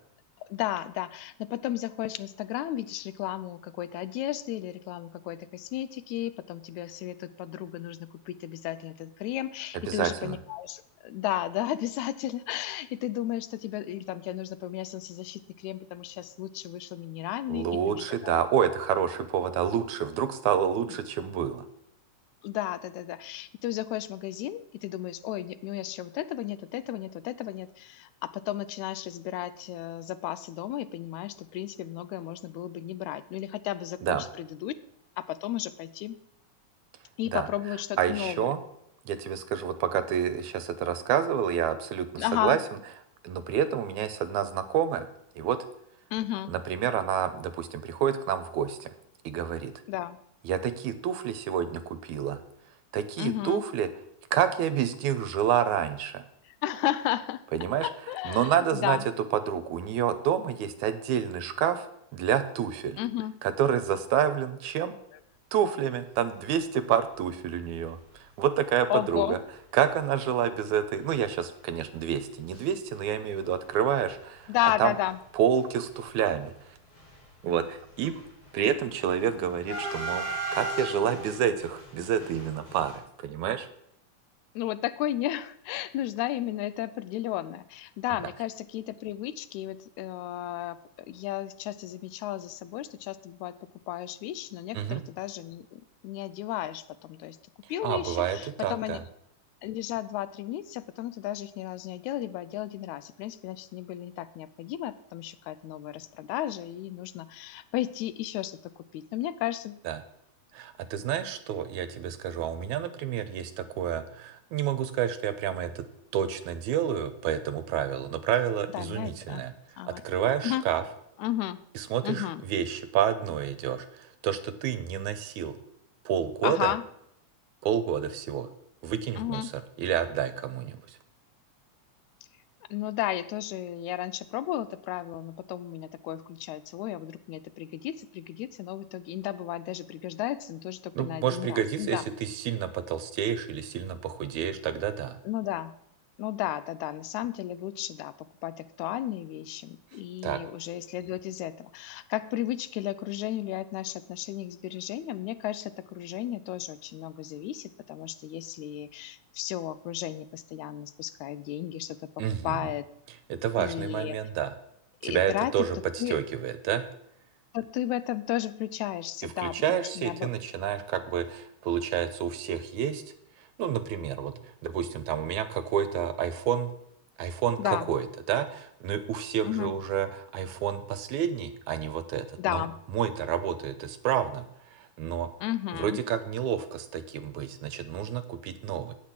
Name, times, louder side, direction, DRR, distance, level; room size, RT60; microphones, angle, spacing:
voice 1, 0.5-18.4 22.4-34.7 35.2-36.2 37.2-38.5 42.2-42.6 46.1-46.5 49.9-50.2 53.2-53.6 56.6-57.4 57.8-59.0 63.0-63.3 68.9-69.4 74.5-75.2 84.6-90.8 91.1-93.6 93.9-97.4 97.7-99.0 99.6-108.6 108.9-109.8 118.7-119.4 119.8-120.0 120.4-120.7 121.2-121.6 122.0-122.4 126.4-126.8 129.2-129.5 132.7-142.0 145.3-145.7 146.2-148.1 148.4-162.0 162.4-162.9 163.6-164.2 165.0-165.5 166.0-166.1 167.5-170.3 177.6-177.9 179.4-179.7 182.4-182.8 185.4-186.0, left 14 dB, 80° left, 14 dB, 1.9 m, -33 dB
voice 2, 9.9-10.4 17.5-21.7 34.0-34.2 37.3-37.5 38.0-38.6 39.1-42.6 43.2-45.1 45.4-45.7 46.5-48.9 49.3-49.7 50.4-52.4 52.9-53.9 54.3-56.3 57.5-57.9 58.2-59.0 59.3-63.0 63.4-64.9 65.5-69.4 69.7-74.5 74.8-74.9 75.3-76.5 77.4-78.1 78.5-83.7 94.7-95.0 97.8-99.0 109.9-110.0 110.5-115.9 116.1-119.5 119.9-120.8 121.8-125.6 126.1-126.7 127.6-128.5 128.8-129.5 129.8-131.0 141.0-145.2 150.2-150.4 162.2-162.7 163.3-164.6 165.0-166.9 169.2-173.0 173.4-176.7 177.2-185.3 185.8-188.9, right 9 dB, 80° right, 11 dB, 2.1 m, -29 dB
sound 1, 67.0-67.2 67.7-67.8 68.0-68.2 68.9-69.0 69.5-69.6 69.9-70.0 70.4-72.6 72.9-73.6 73.9-83.0, right 2 dB, 15° left, 3.6 m, -39 dB
8.5 x 6.1 x 7.4 m, 0.77 s
omnidirectional pair, 3.4 m